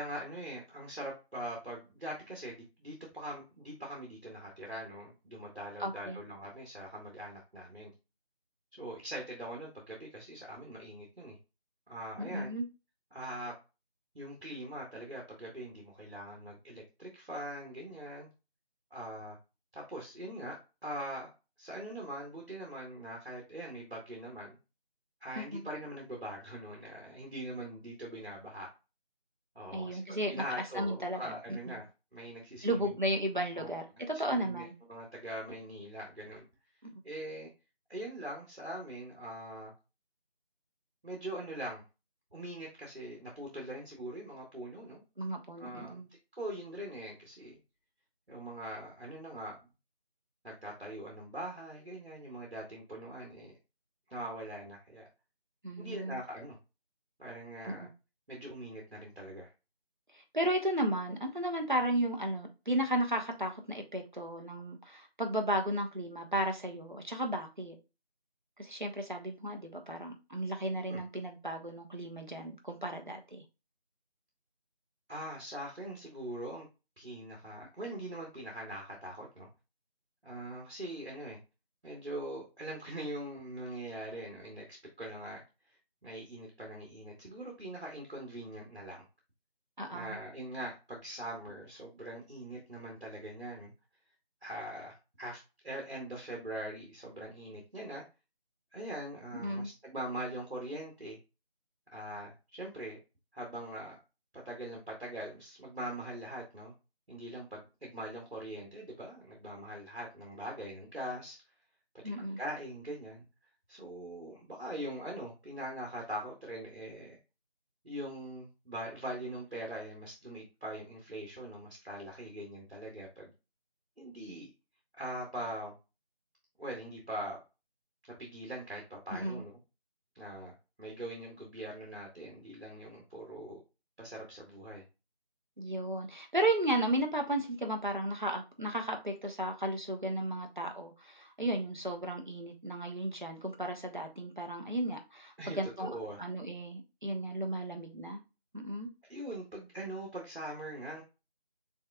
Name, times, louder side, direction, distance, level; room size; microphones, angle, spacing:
voice 1, 0.0-7.9 8.8-11.4 11.9-12.5 13.1-13.5 14.1-18.3 18.9-19.4 19.7-21.3 21.6-24.6 25.2-28.7 29.5-31.8 32.1-33.0 33.5-33.7 34.1-36.4 37.0-37.5 37.9-39.7 41.0-41.8 42.3-45.0 45.6-46.0 46.4-47.5 48.3-49.6 50.4-53.5 54.1-55.1 55.8-56.6 57.2-57.9 58.3-59.5 70.9-71.0 75.1-76.7 77.0-79.5 80.2-81.4 81.8-84.6 85.0-85.4 86.0-89.0 89.9-93.7 94.4-98.0 98.7-101.2 101.9-103.0 103.3-104.0 104.3-106.7 107.1-111.4 112.2-113.2 113.7-117.2 117.8-123.3 124.0-124.5 124.9-125.7 126.6-127.4 128.2-129.5 130.1-133.6 134.0-134.8 145.4-146.2 149.1-151.0, right 1 dB, 65° right, 1.6 m, -42 dB
voice 2, 5.8-6.2 12.2-12.6 25.4-25.6 29.7-31.3 32.6-34.7 45.2-46.1 55.6-56.2 57.7-57.9 60.1-67.8 68.6-73.4 89.8-90.2 99.3-99.7 112.0-112.4 129.1-129.4 135.6-148.2 148.5-148.9, right 1 dB, 50° right, 1.0 m, -34 dB
5.4 x 3.8 x 2.3 m
figure-of-eight pair, 175°, 32 cm